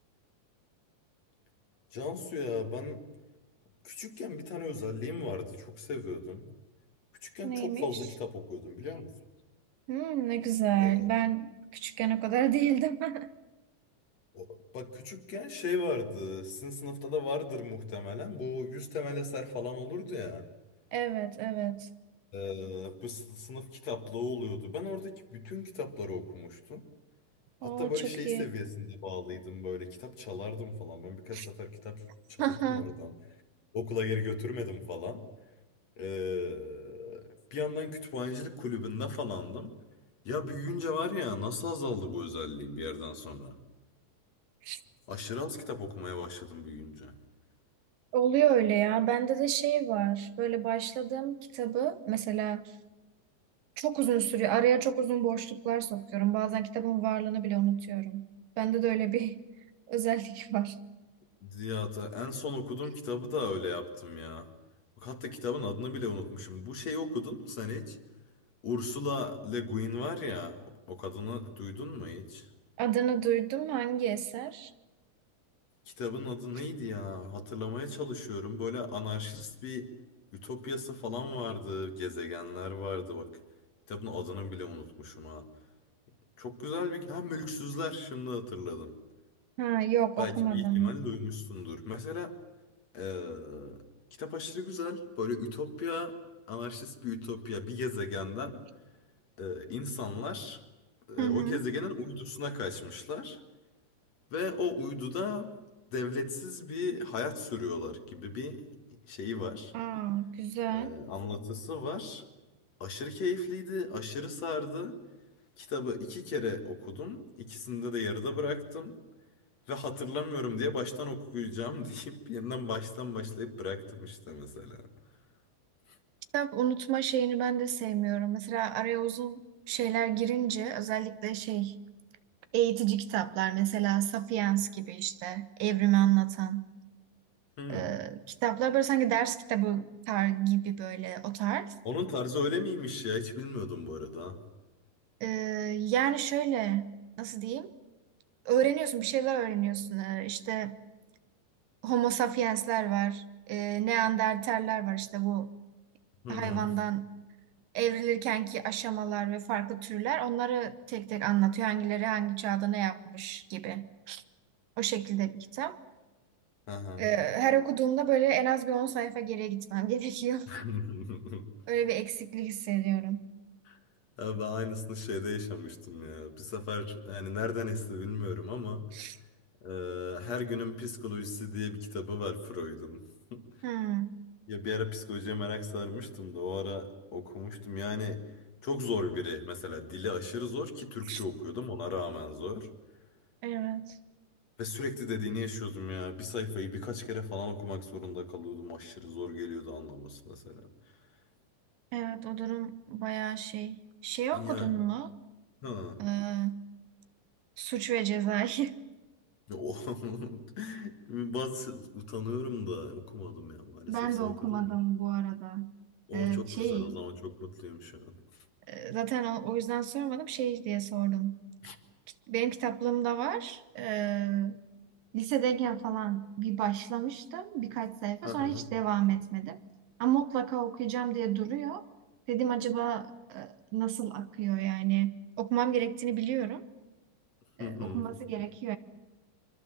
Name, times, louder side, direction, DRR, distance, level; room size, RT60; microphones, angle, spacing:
voice 1, 1.9-3.0 3.8-6.5 7.2-9.1 10.8-11.1 14.3-20.5 22.3-26.8 27.6-32.0 32.4-33.1 33.7-35.3 36.0-39.7 40.3-43.6 45.1-47.1 61.4-64.5 65.0-68.0 68.6-72.5 75.9-79.9 80.3-83.3 83.9-85.5 86.4-88.9 90.2-92.4 92.9-93.8 94.2-96.2 96.5-98.7 99.4-100.6 101.1-103.4 104.3-105.6 105.9-108.6 108.9-109.7 110.7-112.3 112.8-115.0 115.6-119.0 119.7-124.9 137.6-137.9 141.8-144.4 156.2-156.7 166.7-167.1 170.5-171.4 173.7-173.8 174.2-178.9 179.6-183.0 183.3-183.4 184.5-188.2 188.6-192.7 194.6-200.7 204.3-204.7 205.6-206.0 209.5-214.6 216.1-218.1 221.6-221.8 228.2-228.7 237.6-238.1, left 4 dB, 55° left, 7 dB, 2.8 m, -36 dB
voice 2, 7.4-7.9 9.9-13.3 20.9-21.9 27.6-28.5 31.3-31.5 32.4-32.9 44.7-44.8 48.1-52.7 53.8-58.3 58.6-59.4 59.9-60.8 72.8-74.7 89.6-91.0 101.2-101.6 109.7-110.9 126.3-131.7 132.5-136.7 137.7-141.7 145.2-146.9 147.2-147.7 148.5-150.8 151.8-155.5 156.3-157.1 157.7-164.2 164.8-165.8 167.0-170.5 171.7-173.2 178.9-179.2 183.6-184.2 191.1-191.2 193.4-193.9 201.9-205.1 206.0-206.6 207.6-208.8 213.9-215.7 216.1-217.0 218.7-221.4 222.3-224.6 225.1-229.6 230.0-231.8 232.3-236.6 237.6-238.8, right 12 dB, 85° right, 13 dB, 2.7 m, -30 dB
25.5 x 23.0 x 7.5 m, 1.2 s
omnidirectional pair, 3.9 m